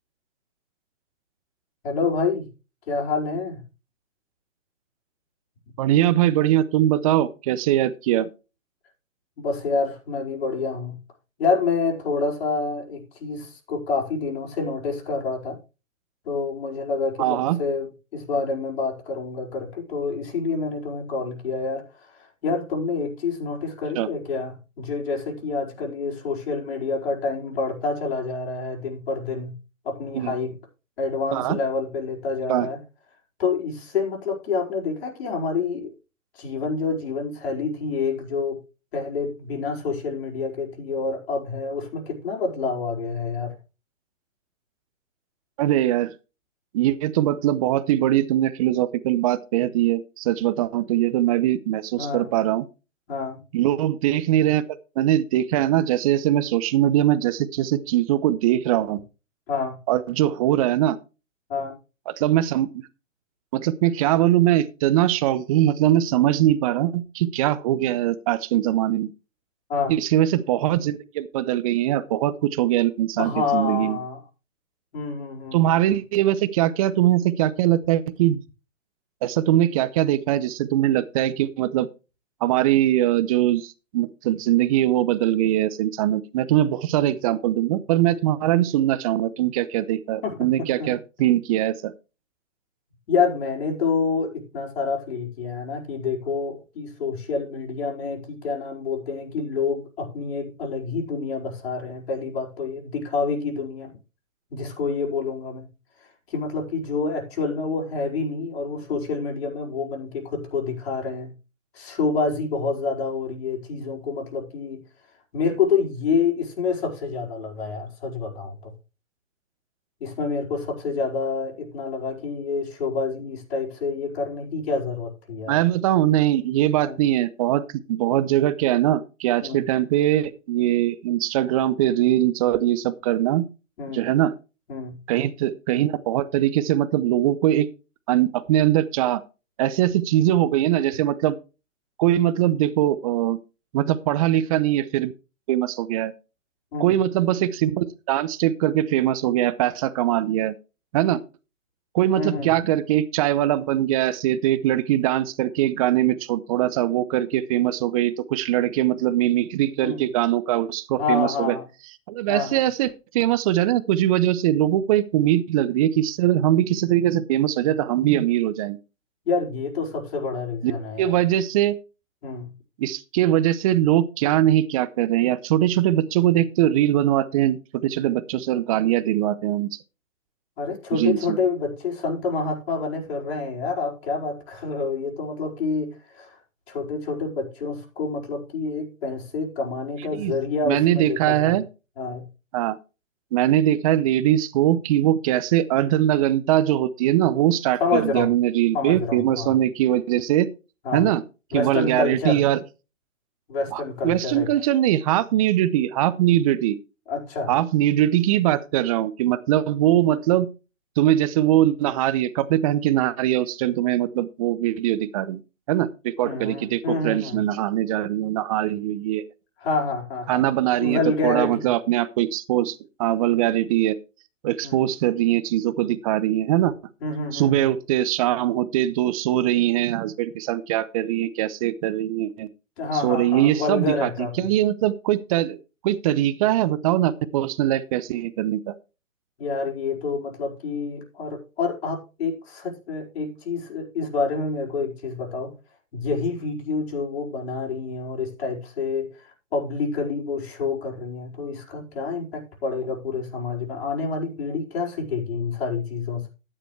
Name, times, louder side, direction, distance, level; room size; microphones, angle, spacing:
voice 1, 1.8-2.5 2.9-3.6 9.4-11.0 11.4-15.6 16.2-29.5 29.8-30.5 31.0-32.8 33.4-35.9 36.3-38.6 38.9-43.5 52.0-52.3 53.1-53.4 59.5-59.8 61.5-61.8 69.7-70.0 73.2-74.2 74.9-75.9 90.2-90.9 93.1-103.9 104.5-105.7 106.0-111.3 111.7-114.8 115.3-118.7 120.0-125.6 126.8-127.0 129.4-129.6 133.8-134.1 134.7-135.0 146.7-146.8 152.2-152.5 159.8-160.0 161.0-161.6 162.3-162.6 169.2-171.2 172.2-172.5 180.6-186.4 186.7-191.5 192.0-192.2 197.8-198.3 198.7-199.6 200.8-201.1 201.5-202.4 203.5-204.5 207.1-207.5 216.2-217.4 219.6-220.4 220.8-221.7 224.6-224.8 227.0-227.7 232.8-234.5 239.4-245.5 245.9-256.3, left 4 dB, 50° left, 4.9 m, -28 dB
voice 2, 5.8-8.3 17.2-17.6 24.0-24.1 30.1-30.3 31.3-31.6 32.5-32.7 45.6-46.1 46.7-52.7 53.5-54.6 55.0-59.0 59.9-61.0 62.1-62.8 63.5-69.1 69.9-74.0 75.5-78.4 79.2-81.9 82.4-91.9 125.5-127.6 127.9-133.4 133.9-134.3 135.1-137.7 138.1-139.2 139.6-141.4 142.0-143.4 143.7-145.1 145.5-146.1 146.8-150.5 150.9-151.2 151.9-161.5 162.1-168.8 170.6-170.7 171.0-171.8 172.8-179.7 180.9-181.4 190.2-190.3 190.6-191.7 192.5-192.8 193.3-200.5 200.9-201.2 201.5-202.6 203.7-206.8 207.5-210.5 211.0-215.4 215.7-219.2 220.3-224.0 224.4-226.7 227.3-232.5 233.0-234.1 234.4-235.6 235.8-238.7, right 13 dB, 25° right, 0.7 m, -21 dB
12.5 x 9.9 x 3.2 m
hypercardioid pair, 135°, 39 cm